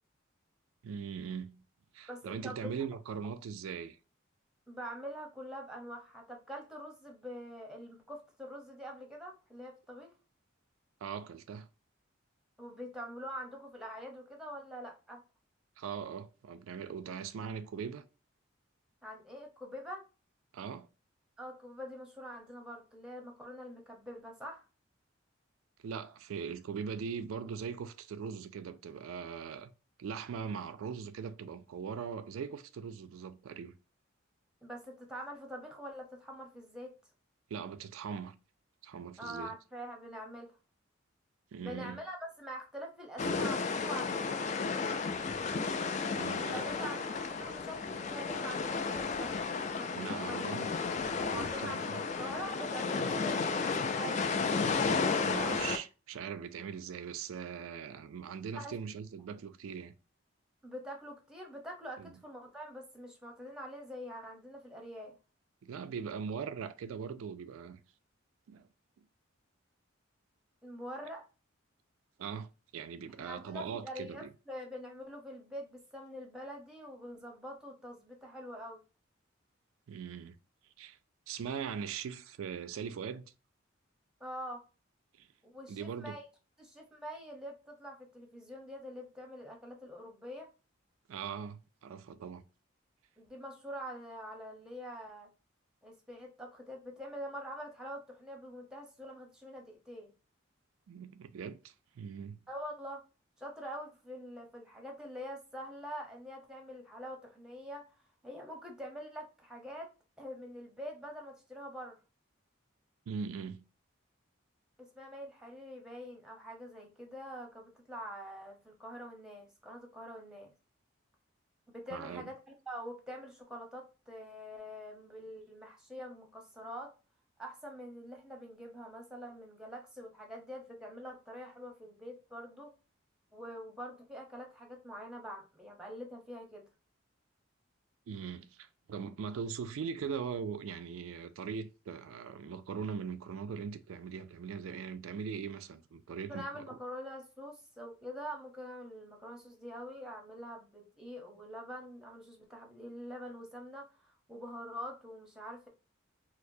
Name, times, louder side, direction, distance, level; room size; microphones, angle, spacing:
voice 1, 0.8-1.6 1.9-4.0 11.0-11.7 15.8-18.0 20.5-20.9 25.8-29.7 30.0-33.8 37.5-38.3 38.8-39.5 41.5-42.0 46.1-46.6 49.9-50.7 51.1-52.0 55.2-59.9 62.0-62.1 65.6-67.8 68.5-68.7 72.2-74.3 79.9-80.4 80.8-81.0 81.3-83.2 85.2-85.3 85.7-86.2 91.1-92.4 100.9-102.4 113.1-113.6 121.9-122.3 138.1-146.6, right 6 dB, 90° right, 0.3 m, -40 dB
voice 2, 2.1-2.7 4.7-10.1 12.6-15.2 19.0-20.0 21.4-24.6 34.6-36.9 39.2-40.5 41.6-44.4 46.5-49.3 49.8-50.5 51.3-54.2 55.3-55.5 58.6-58.7 60.6-65.2 70.6-71.2 73.2-78.8 84.2-84.6 85.4-86.2 86.6-90.5 93.2-95.3 95.8-100.1 102.5-103.0 103.4-107.9 108.2-109.9 110.2-112.0 114.8-120.5 121.7-122.4 122.7-127.0 127.4-132.7 133.3-136.7 146.3-155.7, equal, 5° right, 0.8 m, -45 dB
sound 1, 43.2-55.8, left 4 dB, 35° left, 0.3 m, -33 dB
4.3 x 2.0 x 2.6 m
head